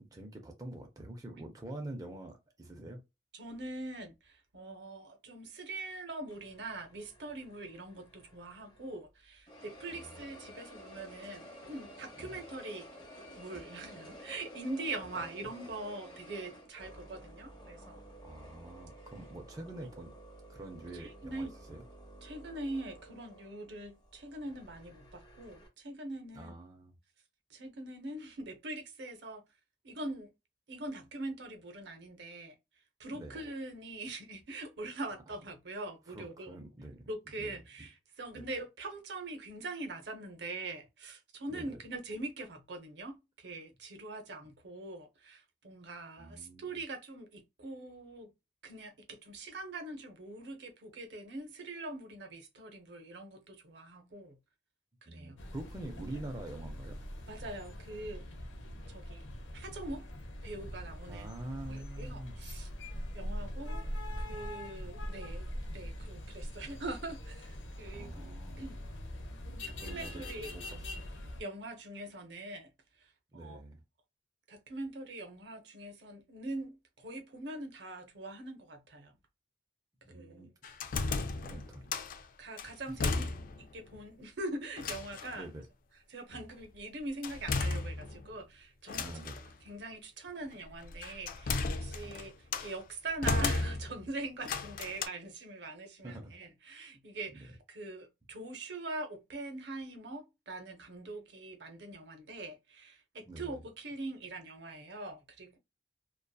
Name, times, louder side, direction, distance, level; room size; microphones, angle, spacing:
voice 1, 0.0-3.0 9.9-10.5 12.2-12.4 18.2-20.1 20.5-21.8 26.3-26.9 33.1-33.4 36.1-37.1 37.4-37.9 38.3-38.5 41.5-41.8 46.2-46.8 55.1-57.0 61.1-62.6 67.9-68.7 69.8-70.2 70.5-70.9 73.3-73.8 80.0-80.5 81.4-81.9 82.9-83.1 85.3-85.7 86.3-86.4 89.0-89.4 92.0-92.2 96.0-96.3 97.3-97.5 103.3-103.6, right 1 dB, 20° right, 0.4 m, -46 dB
voice 2, 3.3-12.9 13.4-18.0 20.9-21.5 22.2-26.6 27.5-29.4 29.8-30.3 30.7-32.5 33.0-36.6 37.1-48.3 48.6-54.4 55.0-55.4 57.3-58.2 58.9-59.2 59.5-60.1 60.4-61.3 61.7-62.7 63.1-63.8 64.2-68.8 69.6-70.5 71.4-72.7 73.0-73.6 74.5-79.1 80.1-80.5 82.4-83.3 83.6-85.5 86.1-89.3 89.6-105.6, right 2 dB, 65° right, 0.6 m, -43 dB
sound 1, 6.3-9.1 9.5-25.7, equal, 20° left, 0.8 m, -52 dB
sound 2, 55.4-71.4, equal, 85° left, 0.6 m, -42 dB
sound 3, 80.6-82.2 82.6-83.7 84.0-84.1 84.8-85.4 87.2-88.3 88.9-89.5 90.6-92.8 93.2-94.1 94.4-95.1, left 3 dB, 45° left, 0.3 m, -34 dB
2.6 x 2.2 x 2.2 m
head